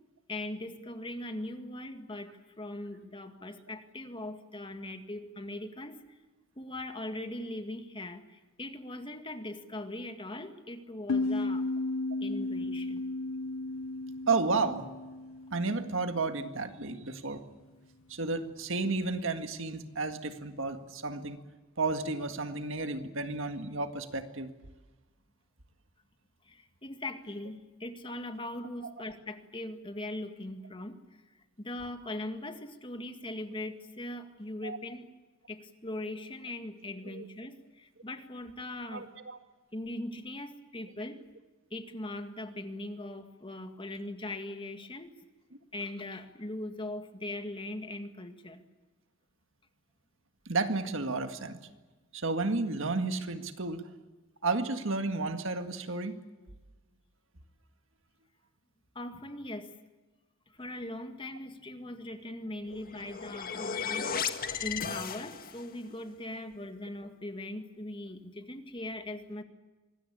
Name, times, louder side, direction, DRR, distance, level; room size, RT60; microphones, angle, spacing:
voice 1, 0.3-6.0 6.6-11.6 12.2-13.1 26.5-31.0 31.6-35.0 35.5-39.1 39.7-41.2 41.7-45.2 45.7-48.6 59.0-59.8 60.5-64.2 64.6-69.4, left 1 dB, 25° left, 7 dB, 2.0 m, -40 dB
sound 1, 11.1-16.4, left 2 dB, 80° left, 0.8 m, -34 dB
voice 2, 14.3-14.9 15.5-17.4 18.1-21.4 21.8-24.5 34.6-34.8 37.1-37.3 38.9-39.4 50.5-51.6 52.1-53.9 54.4-56.2, right 3 dB, 65° right, 8 dB, 1.9 m, -32 dB
sound 2, 62.7-65.7, left 6 dB, 45° left, 1.8 m, -35 dB
25.5 x 20.5 x 8.8 m, 1.2 s
head